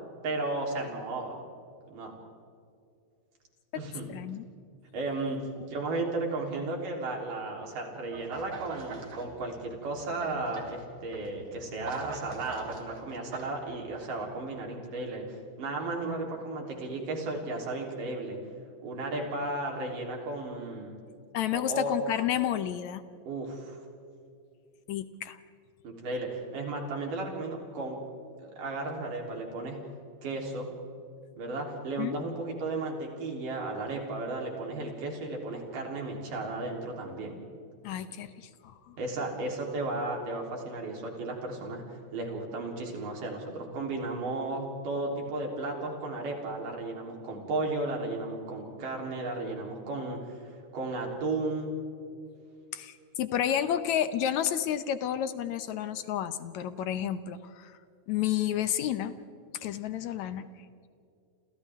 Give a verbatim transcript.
Pero, o sea, no, no. Súper extraño. Em, yo más bien te recomiendo que la, la, o sea, rellénala con, con cualquier cosa este, que sea salada, pues una comida salada y, o sea, va a combinar increíble. Nada más una arepa con mantequilla y queso ya sabe increíble. Una arepa rellena con, A mí me gusta con o, carne molida. uff, Rica. increíble. Es más, también te la recomiendo con, agarras la arepa, le pones queso. ¿Verdad? Le untas un ¿Mm? poquito de mantequilla a la arepa, ¿verdad? Le pones el queso y le pones carne mechada adentro también. Ay, qué rico. Esa, eso te va, te va a fascinar y eso aquí a las personas les gusta muchísimo. O sea, nosotros combinamos todo tipo de platos con arepa. La rellenamos con pollo, la rellenamos con carne, la rellenamos con, con atún. Sí, pero hay algo que yo no sé si es que todos los venezolanos lo hacen, pero por ejemplo, mi vecina, que es venezolana,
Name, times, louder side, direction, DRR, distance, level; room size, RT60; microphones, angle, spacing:
voice 1, 0.2-1.4 1.9-2.1 3.8-4.1 4.9-5.4 5.7-18.4 18.8-21.0 21.5-22.0 23.3-23.8 25.8-28.0 28.4-29.8 30.2-30.7 31.4-37.4 39.0-51.7, right 2 dB, 85° right, 0 dB, 5.3 m, -34 dB
voice 2, 4.1-4.5 21.3-23.0 24.9-25.4 32.0-32.2 37.8-39.0 52.7-57.8 58.1-59.1 59.6-60.5, left 10 dB, 70° left, 11 dB, 2.0 m, -31 dB
sound 1, 8.1-9.2 9.5-14.1, right 4 dB, 50° right, 3.3 m, -43 dB
29.0 x 27.5 x 3.7 m, 2.4 s
omnidirectional pair, 3.7 m